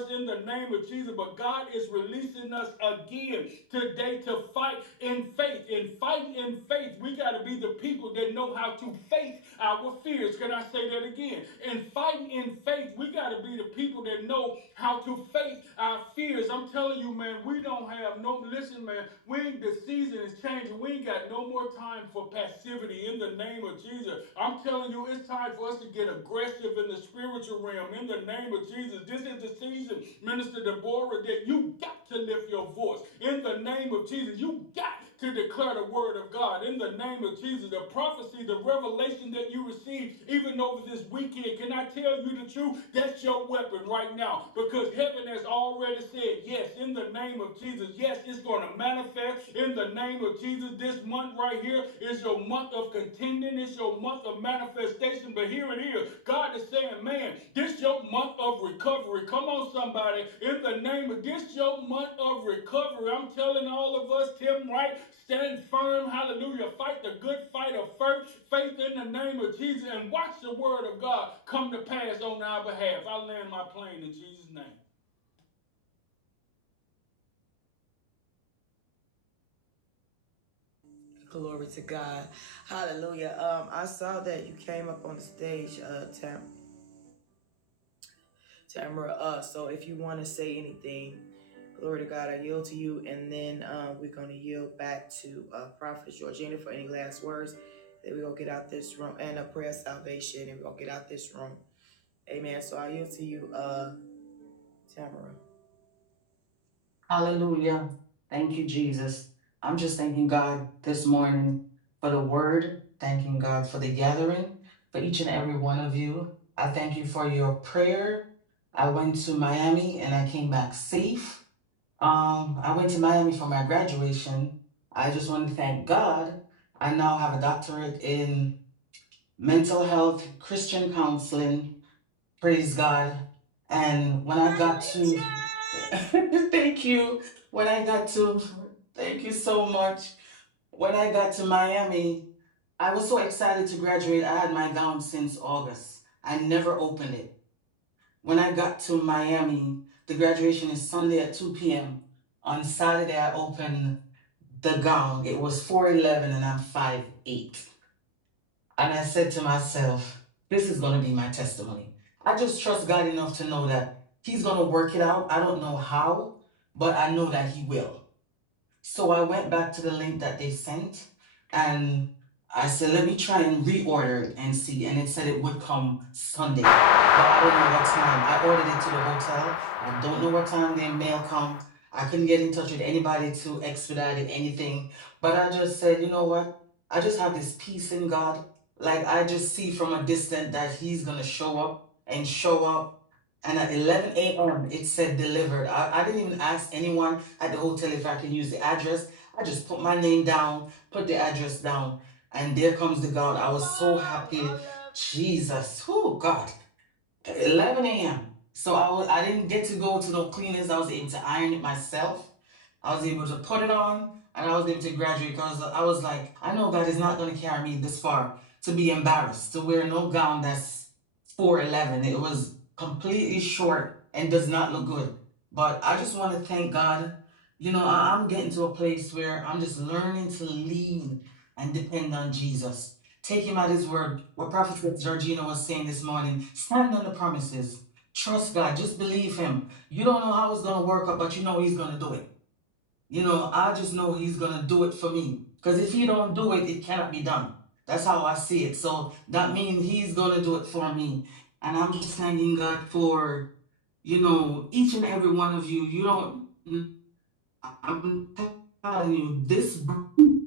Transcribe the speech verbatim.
in the name of Jesus, but God is releasing us again today to fight in faith. And fight in faith, we got to be the people that know how to face our fears. Can I say that again? And fighting in faith, we got to be the people that know how to face our fears. I'm telling you, man, we don't have no, listen, man, we ain't, the season is changing. We ain't got no more time for passivity in the name of Jesus. I'm telling you, it's time for us to get aggressive in the spiritual realm in the name of Jesus. This is the season, Minister Deborah, that you got to lift your voice in the name of Jesus. You got to declare the word of God in the name of Jesus. The prophecy, the revelation that you received even over this weekend, can I tell you the truth? That's your weapon right now, because heaven has already said yes in the name of Jesus. Yes, it's going to manifest in the name of Jesus. This month right here is your month of contending. It's your month of manifestation. But here it is. God is saying, man, this your month of recovery. Come on, somebody. In the name of this your month of recovery. I'm telling all of us, Tim Wright, stand firm, hallelujah, fight the good fight of faith in the name of Jesus, and watch the word of God come to pass on our behalf. I land my plane in Jesus' name. Glory to God. Hallelujah. Um, I saw that you came up on the stage, uh, Tam Tamara. Uh, so if you want to say anything, glory to God, I yield to you, and then uh, we're going to yield back to uh, Prophet Georgina for any last words. Then we're going to get out this room, and a prayer of salvation, and we're going to get out this room. Amen. So I yield to you, uh, Tamara. Hallelujah. Thank you, Jesus. I'm just thanking God this morning for the word, thanking God for the gathering, for each and every one of you. I thank you for your prayer. I went to Miami, and I came back safe. Um, I went to Miami for my graduation. I just want to thank God. I now have a doctorate in mental health, Christian counseling. Praise God. And when I got to, thank you. When I got to, thank you so much. When I got to Miami, I was so excited to graduate. I had my gown since August. I never opened it. When I got to Miami, the graduation is Sunday at two p m On Saturday, I opened the gown. It was four eleven and I'm five eight. And I said to myself, this is going to be my testimony. I just trust God enough to know that he's going to work it out. I don't know how, but I know that he will. So I went back to the link that they sent, and I said, let me try and reorder it and see. And it said it would come Sunday. But I don't know what time. I ordered it to the hotel. I don't know what time the mail come. I couldn't get in touch with anybody to expedite it, anything. But I just said, you know what? I just have this peace in God. Like, I just see from a distance that he's going to show up and show up. And at eleven a m, it said delivered. I, I didn't even ask anyone at the hotel if I can use the address. I just put my name down, put the address down. And there comes the gown. I was so happy. Jesus. Oh, God. eleven a m So I, was, I didn't get to go to no cleaners. I was able to iron it myself. I was able to put it on. And I was able to graduate because I was like, I know God is not going to carry me this far to be embarrassed, to wear no gown that's four eleven. It was completely short and does not look good. But I just want to thank God. You know, I'm getting to a place where I'm just learning to lean and depend on Jesus. Take him at his word. What Prophet Georgina was saying this morning, stand on the promises. Trust God. Just believe him. You don't know how it's going to work out, but you know he's going to do it. You know, I just know he's going to do it for me. Because if he don't do it, it cannot be done. That's how I see it. So that means he's going to do it for me. And I'm just thanking God for, you know, each and every one of you. You don't, I'm telling you, this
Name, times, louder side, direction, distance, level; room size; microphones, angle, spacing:
voice 1, 0.0-74.7, left 3 dB, 65° left, 4.6 m, -31 dB
voice 2, 80.8-87.1 88.5-101.6 102.3-105.6 134.4-136.0 203.4-204.9, right 8 dB, 90° right, 3.3 m, -37 dB
voice 3, 107.1-107.9 108.3-109.2 109.6-111.5 112.0-112.7 113.0-114.5 114.9-116.3 116.6-118.2 118.7-121.4 122.0-124.5 124.9-126.3 126.8-128.5 129.4-131.7 132.4-133.2 133.7-135.2 135.7-138.6 139.0-140.1 140.7-142.2 142.8-146.0 146.2-147.2 148.2-149.8 150.1-151.9 152.4-153.9 154.6-157.6 158.8-160.2 160.5-161.8 162.2-163.8 164.2-166.3 166.8-168.0 168.8-171.0 171.5-172.0 172.5-176.7 177.1-181.6 181.9-186.5 186.9-188.4 188.8-191.7 192.1-192.8 193.4-201.9 202.3-204.5 204.9-206.5 207.2-208.3 208.6-212.2 212.8-214.1 214.3-218.3 218.6-220.8 221.4-222.5 222.8-223.9 224.1-225.1 225.5-227.1 227.6-231.2 231.6-232.9 233.2-237.8 238.1-242.2 243.1-245.4 245.6-247.5 247.9-253.4 254.0-256.8 257.6-258.5 258.8-260.3, right 2 dB, 50° right, 4.6 m, -26 dB
sound 1, 176.6-181.4, left 12 dB, 85° left, 2.8 m, -23 dB
10.5 x 9.3 x 3.1 m
omnidirectional pair, 4.6 m